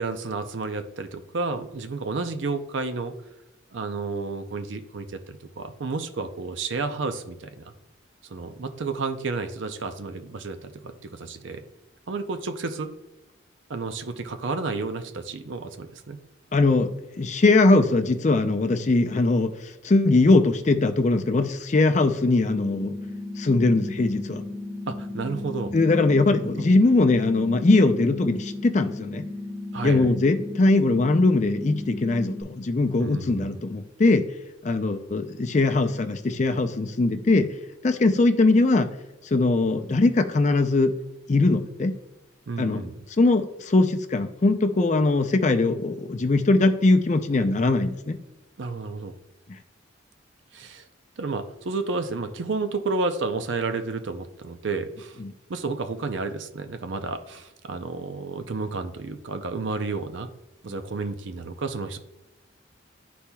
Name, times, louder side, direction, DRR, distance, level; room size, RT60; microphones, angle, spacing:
voice 1, 0.0-3.1 3.7-7.7 8.2-11.6 12.1-12.9 13.7-16.2 24.9-25.8 26.3-26.5 29.7-30.1 33.0-33.6 42.5-43.0 48.6-49.1 50.5-50.8 51.2-55.2 55.5-60.3 60.6-62.0, right 3 dB, 70° right, 9 dB, 0.5 m, -31 dB
voice 2, 16.5-16.9 17.2-23.0 23.4-24.4 25.7-29.3 29.8-34.2 34.6-37.5 37.8-38.9 39.3-40.9 41.3-42.0 42.6-42.8 43.2-48.2 55.2-55.3, left 2 dB, 35° left, 7 dB, 0.4 m, -21 dB
sound 1, 22.4-32.4, left 2 dB, 15° right, 2.2 m, -35 dB
11.0 x 4.2 x 2.3 m, 0.99 s
head